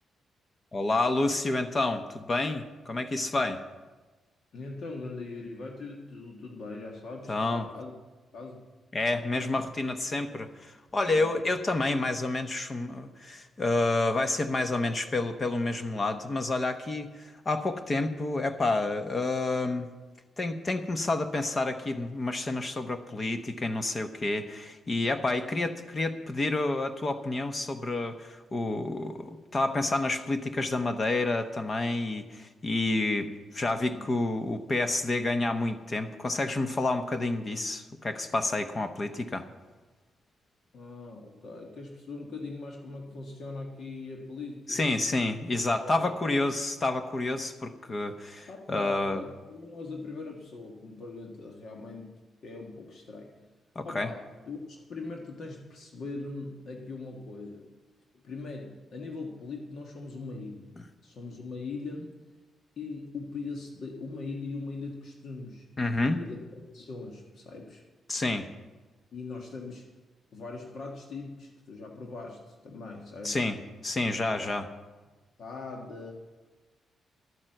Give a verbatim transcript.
Olá, Lúcio, então, tudo bem? Como é que isso vai? Então, ganda Yuri, vai tudo, tudo, tudo bem, já sabes? Então, Casa, casa. é a mesma rotina de sempre. Olha, eu, eu também, mais ou menos, hum, uh, vai ser mais ou menos pelo, pelo mesmo lado, mas olha, aqui há pouco tempo, epá, uh, tenho, tenho começado a pensar aqui umas cenas sobre a política e não sei o quê, e epá, e queria-te queria-te pedir a tua opinião sobre o. Estava a pensar nas políticas da Madeira também, e, e já vi que o, o P S D ganha há muito tempo. Consegues-me falar um bocadinho disso? O que é que se passa aí com a política? Ah, ok. Queres perceber um bocadinho mais como é que funciona aqui a política, é Sim, isso? sim, exato. Estava curioso, estava curioso porque. Ah, pá, olha, ah, não és a primeira pessoa que me pergunta, realmente é um pouco estranho. Ah, ok, pá, eu acho que primeiro tu tens de perceber hum, aqui uma coisa. Primeiro, a nível político, nós somos uma ilha. Somos uma ilha e o P S D, uma ilha e uma ilha de costumes, uma ilha de uhum. tradições, percebes? Sim, E nós temos vários pratos típicos que tu já provaste também, certo? sim, sim, já, já. Fada,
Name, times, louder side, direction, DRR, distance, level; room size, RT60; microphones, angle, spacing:
voice 1, 0.7-3.6 7.3-7.7 8.9-19.9 20.4-39.5 44.7-49.2 53.7-54.1 65.8-66.2 68.1-68.5 73.2-74.7, left 2 dB, 30° left, 8 dB, 0.9 m, -29 dB
voice 2, 4.5-7.9 8.3-8.6 9.4-9.5 11.1-11.4 33.7-34.1 40.7-45.3 45.7-46.3 48.5-53.4 53.8-57.7 58.1-60.7 61.0-62.1 62.8-65.7 66.0-66.4 66.7-67.8 69.1-69.8 70.3-73.4 74.3-74.6 75.4-76.1, left 3 dB, 60° left, 1 dB, 1.6 m, -41 dB
11.5 x 8.8 x 7.8 m, 1.2 s
cardioid pair, 115°, 0 cm